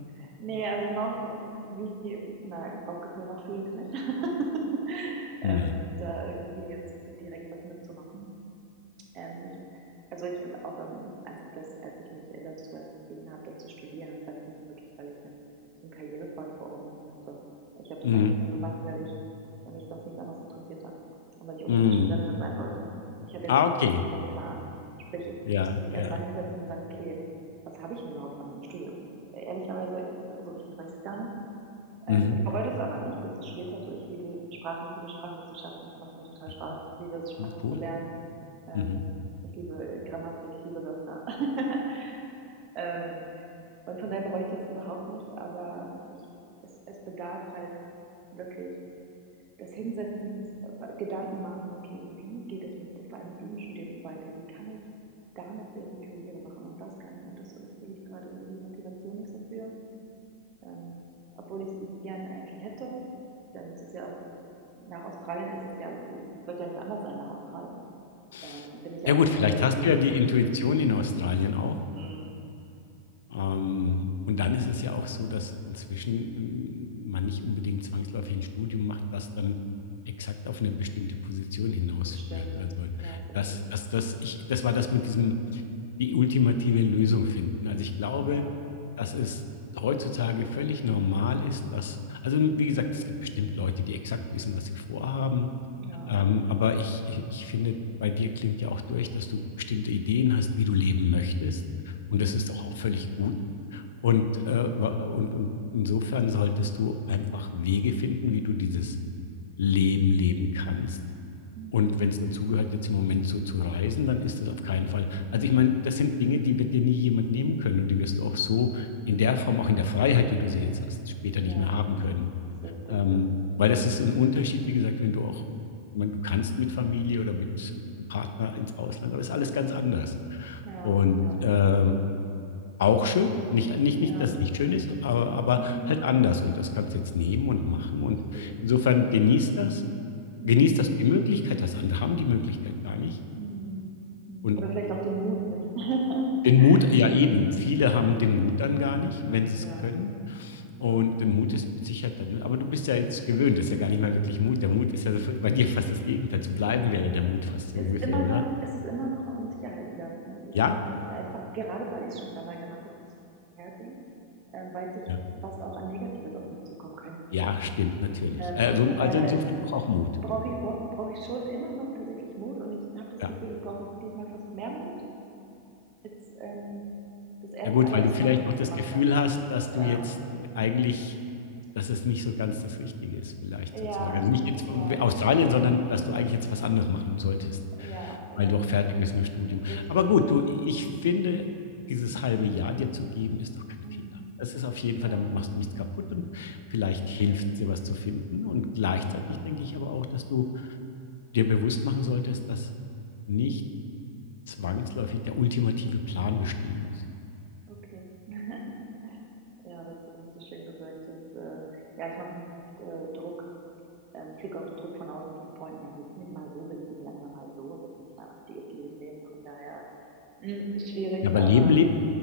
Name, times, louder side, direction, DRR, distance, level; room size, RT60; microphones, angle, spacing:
voice 1, 0.1-1.4 1.7-6.8 7.1-8.3 9.1-9.8 10.1-14.3 14.6-15.4 15.8-17.4 17.8-19.1 19.7-20.9 21.4-22.9 23.2-23.5 24.1-24.7 25.1-27.2 27.7-28.9 29.3-31.3 32.1-38.1 38.7-39.1 39.4-42.1 42.7-43.4 43.9-46.0 46.9-47.7 48.3-48.7 49.6-54.8 55.4-59.7 60.6-61.0 61.4-63.0 63.5-64.1 64.8-67.8 68.4-70.3 71.9-72.3 82.0-82.6 83.0-83.4 88.3-88.6 95.8-96.1 102.1-102.5 111.5-112.0 121.3-121.7 122.6-123.2 130.6-132.0 133.2-133.5 134.0-134.3 135.6-135.9 138.1-138.4 140.4-140.9 143.4-143.8 144.3-146.8 147.9-148.2 149.6-149.9 150.8-151.0 157.7-160.8 161.1-163.0 163.6-164.0 164.5-165.0 165.4-167.2 168.4-169.4 170.2-174.9 176.3-176.8 177.4-178.4 178.6-179.1 179.7-180.0 183.7-184.2 184.6-185.1 187.8-188.7 189.6-190.0 193.8-194.3 195.0-195.3 197.3-197.4 199.1-199.4 207.7-209.3 209.6-212.5 212.8-213.3 214.1-217.8 218.2-219.8 220.4-221.8, right 3 dB, 35° right, 0 dB, 1.0 m, -37 dB
voice 2, 18.0-18.3 21.7-22.1 23.5-24.0 25.5-26.1 32.1-32.4 37.4-37.8 38.7-39.0 68.3-68.7 69.1-71.8 73.3-79.6 80.2-85.6 86.0-88.4 89.0-89.4 89.7-95.5 96.1-103.3 103.7-109.0 109.6-111.0 111.7-122.3 122.9-125.6 125.9-127.8 128.1-132.0 132.8-139.8 140.4-143.2 144.4-144.6 146.4-158.4 160.5-160.8 165.1-165.2 167.3-170.1 173.2-173.3 177.6-181.1 181.8-183.7 184.0-184.4 184.7-191.4 191.9-193.6 194.4-195.9 196.1-200.8 201.3-202.7 203.3-203.6 204.5-207.0 221.2-221.8, left 6 dB, 60° left, 9 dB, 0.4 m, -26 dB
9.3 x 5.5 x 4.0 m, 2.7 s
figure-of-eight pair, 90°, 0 cm